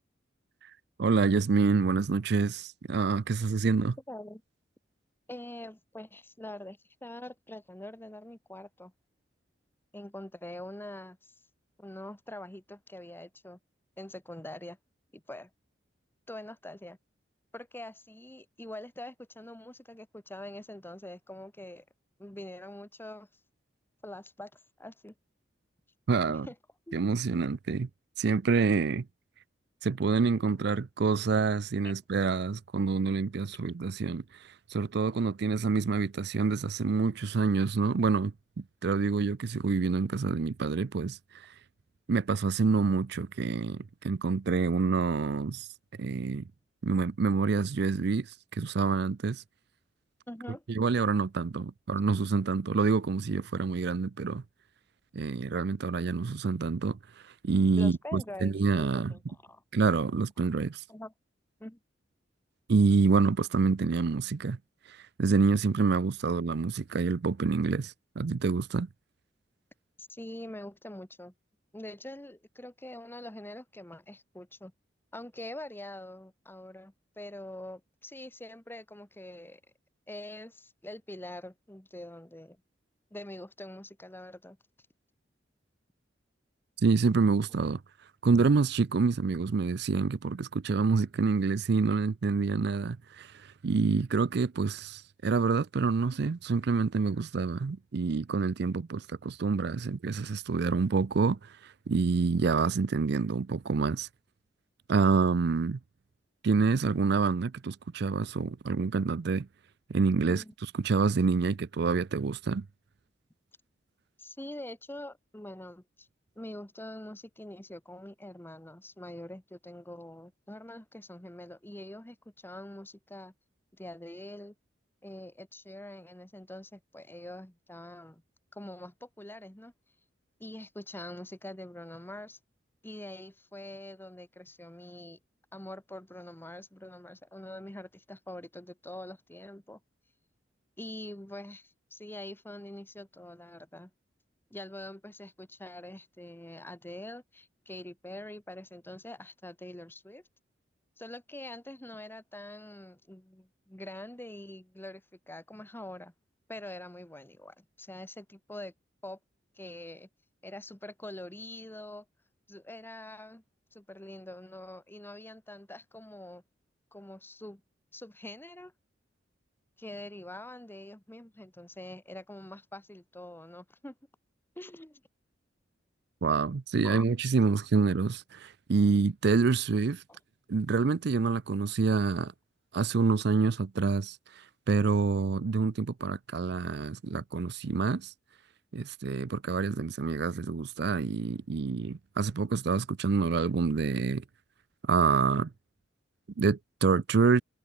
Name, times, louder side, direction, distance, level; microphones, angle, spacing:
voice 1, 1.0-4.0 26.1-26.5 26.9-27.9 28.2-29.1 29.8-41.5 42.1-45.7 46.0-46.4 46.8-49.4 50.7-54.4 55.1-57.0 57.2-59.1 59.7-60.8 62.7-64.6 64.9-68.9 86.8-87.8 88.2-104.1 104.9-105.8 106.4-109.5 109.9-110.4 110.8-112.6 176.2-180.0 180.5-182.3 182.7-188.1 188.7-194.2 194.8-195.5 196.4-197.4, right 4 dB, 60° right, 0.5 m, -27 dB
voice 2, 4.1-4.4 5.3-8.9 9.9-11.3 11.8-13.6 14.0-14.8 15.1-15.5 16.3-17.0 17.5-21.8 22.2-23.3 24.0-25.1 26.3-26.5 26.9-27.1 31.8-31.9 50.3-50.6 57.8-59.6 60.9-61.1 61.6-61.8 70.0-71.3 71.7-74.7 75.1-79.6 80.1-82.6 83.1-84.6 110.2-110.5 114.2-116.1 116.4-123.3 123.7-124.5 125.0-128.2 128.5-129.7 130.4-132.4 132.8-135.2 135.5-139.8 140.8-143.9 144.5-150.2 151.0-156.1 156.5-158.7 159.0-159.2 159.5-160.1 160.4-162.0 162.5-163.4 163.7-166.4 166.9-167.6 167.9-168.7 169.8-174.0 174.6-175.0 176.8-177.0 177.5-177.6 180.1-180.2, left 1 dB, 10° left, 1.4 m, -44 dB
head